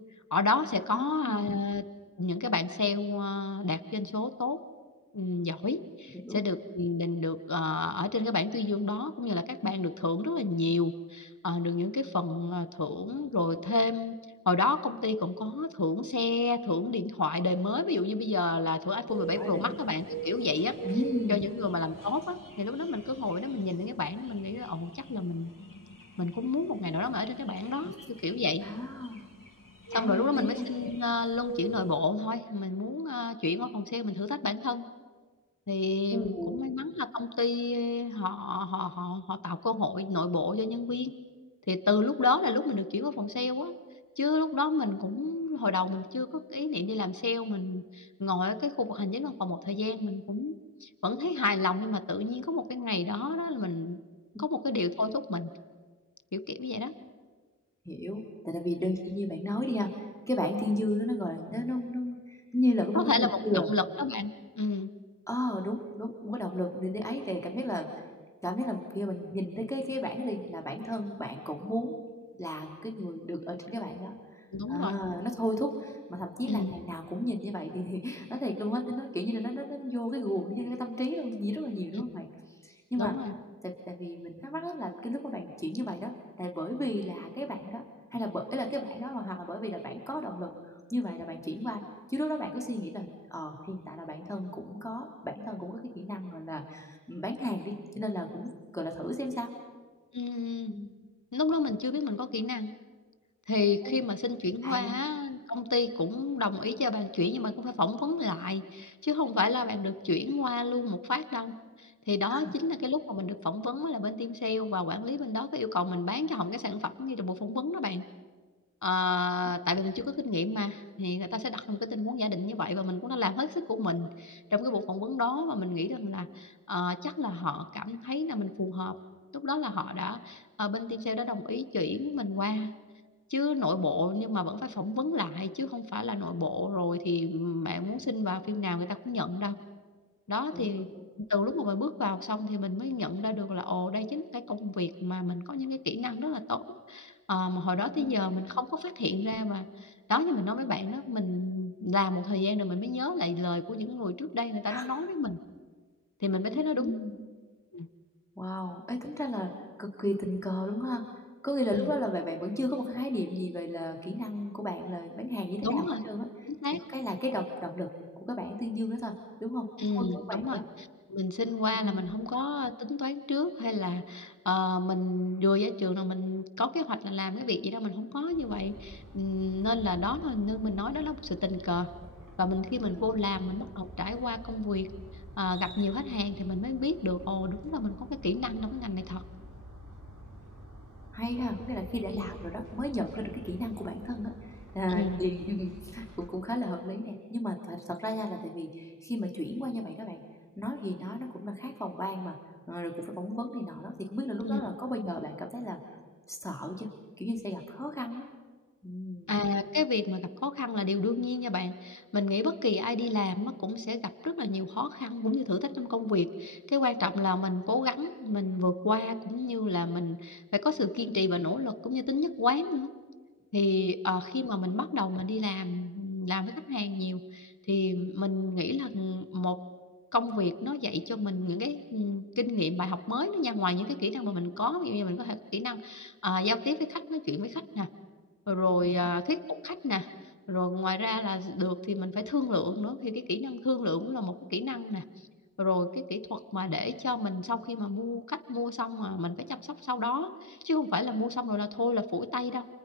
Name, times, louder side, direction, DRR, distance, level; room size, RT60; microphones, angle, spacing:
voice 1, 0.3-1.8 2.2-4.6 5.1-20.8 21.3-25.5 26.2-28.7 29.9-34.9 35.7-41.1 41.7-43.7 44.2-50.6 50.8-54.0 54.4-55.5 56.3-56.9 58.8-58.9 62.9-64.9 74.5-75.0 76.5-76.7 83.0-83.3 100.1-100.7 101.3-102.7 103.5-118.0 118.8-129.0 129.3-132.7 133.3-139.6 140.3-140.9 141.3-146.6 146.9-155.4 156.2-157.0 157.7-157.9 161.7-161.9 165.6-166.0 166.5-166.8 169.8-170.6 171.1-181.9 182.4-184.9 185.4-189.2 192.1-192.3 194.9-195.2 204.4-204.7 209.3-222.9 223.5-229.6 230.1-237.9 238.5-240.1 240.5-245.0 245.6-249.6 249.9-252.6, left 3 dB, 65° left, 12 dB, 1.4 m, -30 dB
voice 2, 0.9-1.6 6.1-6.4 19.3-19.8 20.8-21.5 27.8-27.9 28.6-29.2 29.9-30.7 36.1-36.6 54.3-54.4 57.9-63.7 65.3-67.9 68.4-72.0 72.4-82.3 82.6-83.2 83.6-86.1 86.4-87.8 88.1-91.8 92.1-99.5 100.7-100.9 103.8-103.9 104.6-104.9 112.3-112.4 140.5-140.7 140.9-141.0 148.0-148.1 154.7-154.9 156.5-157.1 158.4-159.5 159.8-161.0 161.4-166.5 166.9-167.9 168.2-169.1 169.4-169.7 169.9-170.6 171.7-172.2 183.0-183.1 191.1-200.2 200.6-202.4 202.7-205.8 206.3-206.9 207.2-208.3 208.8-209.4 238.9-239.0, left 1 dB, 10° left, 2 dB, 3.5 m, -34 dB
sound 1, 19.1-31.9, right 3 dB, 90° left, 2.9 m, -42 dB
sound 2, 178.3-196.3, right 1 dB, 75° right, 7.5 m, -48 dB
29.5 x 28.5 x 5.6 m, 1.4 s
wide cardioid pair, 45°, 32 cm